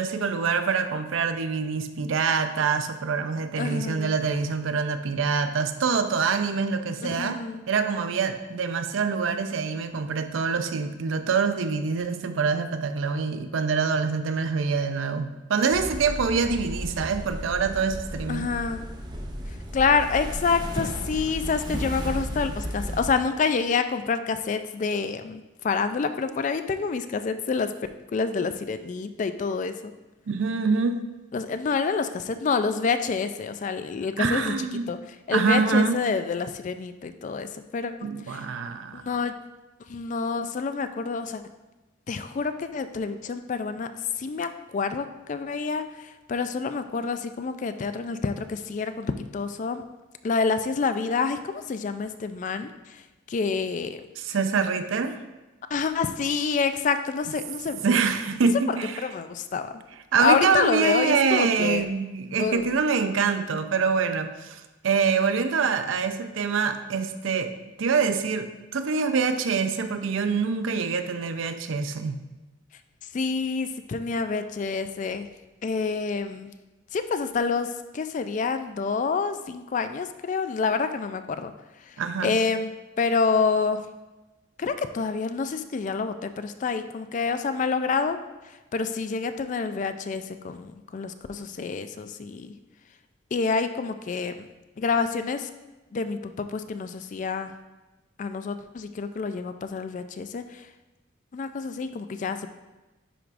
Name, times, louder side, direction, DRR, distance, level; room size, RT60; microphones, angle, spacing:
voice 1, 0.0-18.5 30.3-31.0 34.2-34.8 35.3-35.9 38.0-39.0 54.2-55.2 57.8-59.0 60.1-67.5 67.8-72.2 82.0-82.4, right 5 dB, 75° right, 9 dB, 0.5 m, -25 dB
voice 2, 3.6-4.2 7.0-7.6 18.3-18.9 19.7-27.7 28.1-29.9 31.3-34.5 34.9-35.0 35.3-37.9 38.3-38.4 38.9-39.3 39.9-41.4 42.1-43.9 44.2-49.8 50.2-53.0 53.3-54.0 55.7-57.9 58.7-59.7 60.2-61.9 62.4-62.7 73.1-75.3 75.6-76.5 76.9-81.5 81.9-82.7 83.0-83.9 84.6-88.2 88.7-92.5 93.3-94.5 94.8-95.5 95.9-97.5 98.2-100.7 101.3-102.5, left 5 dB, 40° left, 10 dB, 0.3 m, -27 dB
sound 1, 15.7-23.2, equal, 20° right, 0.6 m, -34 dB
10.0 x 4.6 x 2.5 m, 1.1 s
head